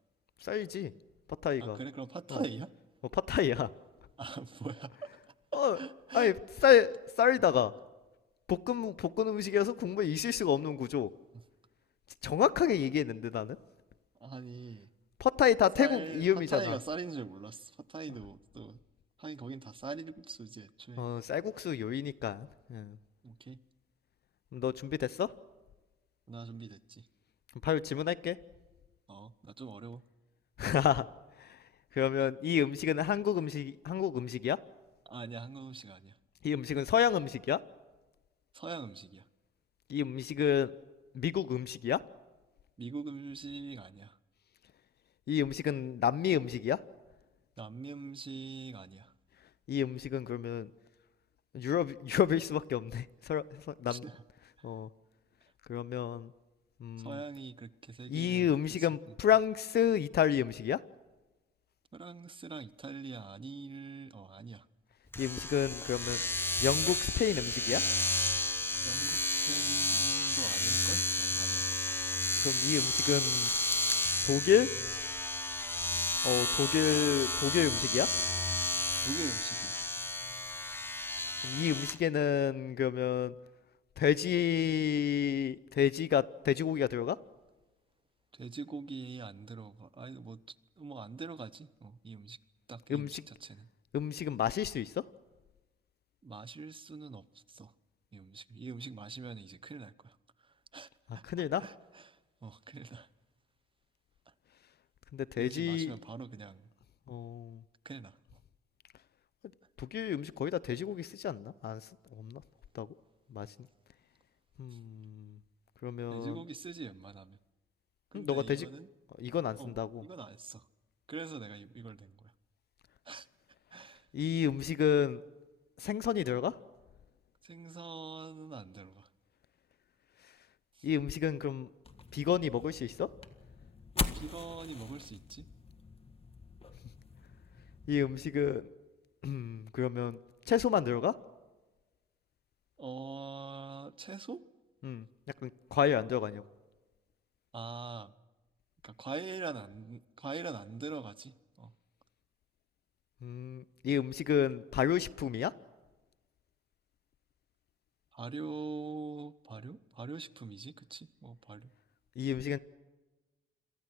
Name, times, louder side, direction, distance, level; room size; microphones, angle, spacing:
voice 1, 0.4-0.9 1.4-1.8 2.3-2.4 3.1-3.7 5.5-5.8 6.1-6.3 6.6-7.7 8.5-11.1 12.2-13.6 15.2-16.7 21.0-23.0 24.5-25.3 27.6-28.4 30.6-31.0 31.4-31.5 31.9-34.6 36.4-37.6 39.9-40.7 41.1-42.0 45.3-46.8 49.7-50.7 51.5-54.0 54.6-54.9 55.7-56.3 56.8-57.2 58.1-60.8 65.2-66.2 66.6-67.8 72.4-73.5 74.2-74.7 76.2-78.1 81.4-83.3 84.0-87.2 92.9-93.2 93.9-94.9 101.3-101.6 105.1-106.0 107.1-107.6 109.8-111.8 112.2-112.4 112.7-112.9 113.3-113.5 114.6-115.3 115.8-116.4 118.1-118.7 119.2-120.0 124.1-125.2 125.8-126.5 130.8-131.7 132.1-133.1 137.9-138.7 139.2-140.2 140.5-141.1 144.8-145.0 145.4-146.4 153.2-155.5 162.2-162.6, left 9 dB, 55° left, 0.8 m, -30 dB
voice 2, 1.6-2.7 4.2-5.1 5.5-6.3 14.2-14.9 15.8-18.8 19.2-21.1 23.2-23.6 26.3-27.1 29.1-30.0 35.1-36.2 38.5-39.2 42.8-44.2 47.6-49.1 53.9-54.2 54.6-54.7 57.0-58.5 58.8-58.9 61.9-64.7 68.8-71.7 79.0-79.8 88.3-92.4 92.7-93.7 96.2-97.7 98.1-100.2 100.7-103.1 105.4-106.7 107.8-108.2 114.7-114.8 116.1-117.4 118.1-118.9 119.6-120.6 121.1-122.1 123.1-123.3 123.7-124.1 127.4-129.1 130.8-130.9 134.1-135.5 142.8-144.4 147.5-148.1 148.8-151.7 158.1-161.7, right 4 dB, 25° right, 0.9 m, -43 dB
Domestic sounds home sounds, 65.1-82.0, left 2 dB, 10° left, 1.2 m, -32 dB
sound 1, 131.8-138.6, left 4 dB, 30° left, 1.7 m, -42 dB
27.5 x 23.0 x 6.3 m
cardioid pair, 90°, 20 cm